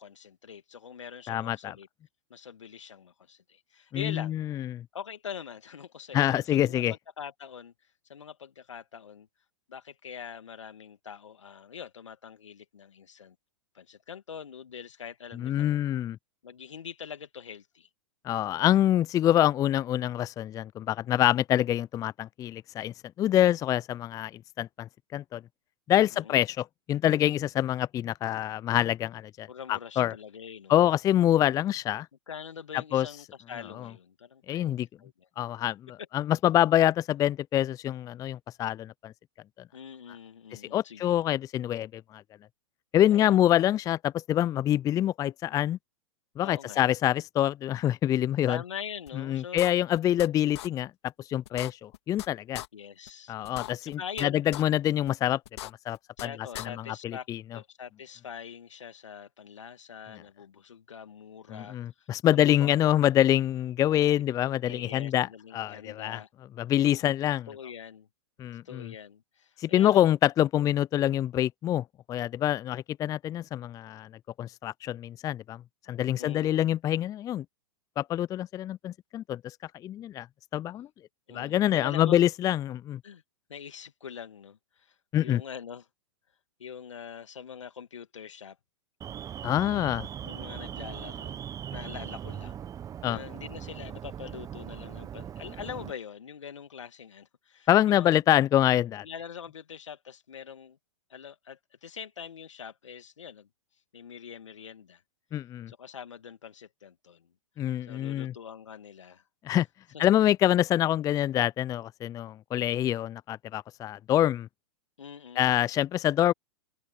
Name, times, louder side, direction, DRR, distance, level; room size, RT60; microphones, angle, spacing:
voice 1, 0.0-1.9 2.3-4.3 4.9-7.7 8.1-9.3 9.7-13.4 13.7-15.8 16.4-17.9 25.9-26.4 29.5-30.8 32.3-35.3 39.7-41.2 43.1-43.4 46.4-46.8 48.5-49.8 52.7-54.4 56.2-57.3 57.5-62.7 64.7-66.3 66.8-67.1 67.5-68.1 68.6-70.2 76.2-76.7 81.3-82.2 83.0-83.2 83.5-84.9 85.2-85.9 86.6-88.6 90.2-91.4 91.7-92.7 93.0-98.2 99.0-100.8 101.1-103.5 103.9-105.0 105.7-107.3 107.9-109.2 109.9-110.1 115.0-115.5, left 7 dB, 75° left, 2.4 m, -43 dB
voice 2, 1.3-1.7 3.9-4.8 6.1-6.9 15.3-16.2 18.2-24.3 24.6-25.4 25.9-30.1 30.7-32.1 32.9-33.1 34.5-34.9 35.4-39.1 40.5-42.2 42.9-45.8 46.4-48.6 49.2-50.9 51.3-52.6 53.3-55.4 55.9-56.3 57.0-57.4 61.5-66.2 66.6-67.5 68.4-68.8 69.6-74.1 74.4-75.6 75.9-77.4 78.0-79.5 79.8-80.3 80.5-80.9 81.3-83.0 85.1-85.4 89.4-90.1 93.0-93.2 97.7-99.1 105.3-105.7 107.6-108.3 109.4-109.7 110.0-114.5 115.4-116.3, left 12 dB, 20° left, 0.4 m, -26 dB
sound 1, 49.1-49.2 49.6-50.3 50.5-50.7 51.1-51.2 51.5-52.3 52.5-52.7 53.1-53.2 53.5-54.2 54.5-54.6 55.1-55.2 55.5-56.3 56.5-56.7, left 14 dB, 60° left, 2.0 m, -39 dB
Alarm, 89.0-95.9, right 9 dB, 20° right, 1.3 m, -40 dB
open air
hypercardioid pair, 105°, 16 cm